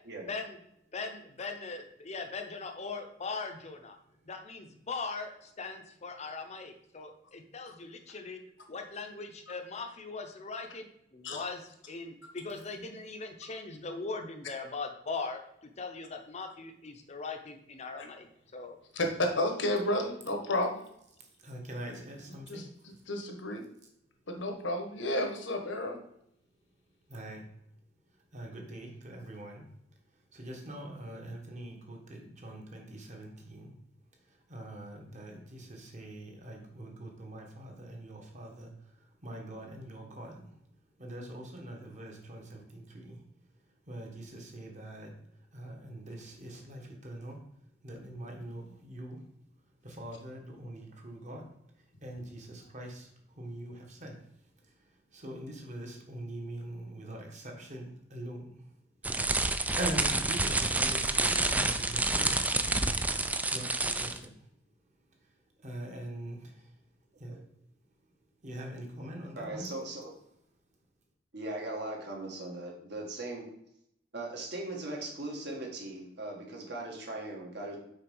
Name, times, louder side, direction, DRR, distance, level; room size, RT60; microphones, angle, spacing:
voice 1, 0.3-0.6 0.9-4.0 4.3-8.4 8.7-10.9 11.1-15.4 15.8-18.8, left 4 dB, 35° left, 6 dB, 0.7 m, -40 dB
voice 2, 18.9-20.8 22.5-22.6 23.1-23.6 24.3-26.0, left 1 dB, 80° left, 4 dB, 1.2 m, -31 dB
voice 3, 21.2-23.0 27.1-27.6 28.1-29.7 30.0-33.8 34.1-40.6 41.0-47.4 47.8-49.3 49.6-64.5 65.2-66.8 67.2-67.4 68.4-69.7, right 1 dB, 40° right, 1 dB, 1.4 m, -44 dB
sound 1, 59.0-64.3, right 2 dB, 10° right, 0.3 m, -28 dB
voice 4, 69.4-70.1 71.3-73.5 74.1-77.8, right 2 dB, 60° right, 0 dB, 1.7 m, -39 dB
5.7 x 4.3 x 5.4 m, 0.74 s
head